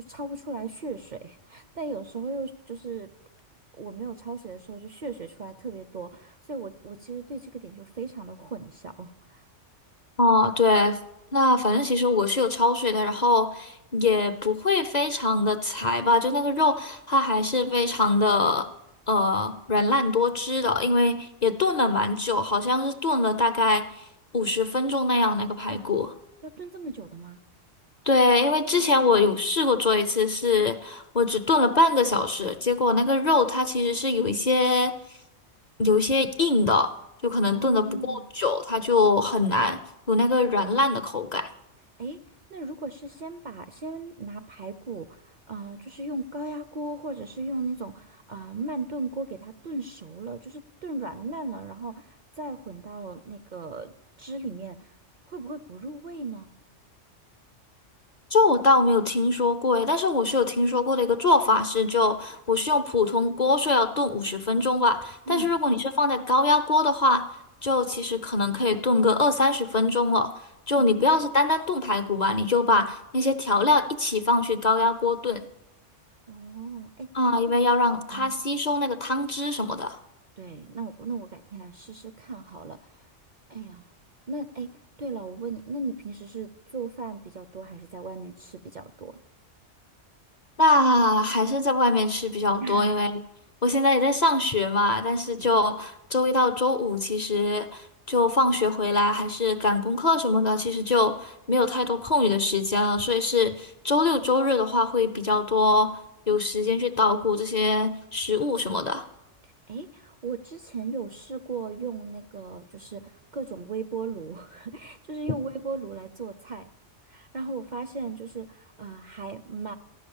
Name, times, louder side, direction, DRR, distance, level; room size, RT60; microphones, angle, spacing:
voice 1, 0.0-3.1 3.8-9.4 25.7-25.9 26.4-27.4 28.7-29.1 37.5-38.3 42.0-42.2 42.5-53.9 54.2-54.9 55.3-56.5 65.3-65.6 70.8-71.2 76.3-77.1 77.5-77.6 78.1-78.4 80.4-83.0 83.5-83.9 84.3-89.2 92.6-93.0 95.3-95.5 109.4-116.7 117.1-119.7, right 3 dB, 50° right, 11 dB, 0.6 m, -36 dB
voice 2, 10.2-11.0 11.3-18.7 19.1-23.9 24.3-26.1 28.1-35.0 35.8-36.9 37.2-39.8 40.1-41.5 58.3-67.3 67.6-70.3 70.7-75.4 77.1-80.0 90.6-93.2 93.6-106.0 106.3-109.1, left 3 dB, 40° left, 9 dB, 0.7 m, -23 dB
15.0 x 11.5 x 7.1 m, 0.86 s
omnidirectional pair, 1.3 m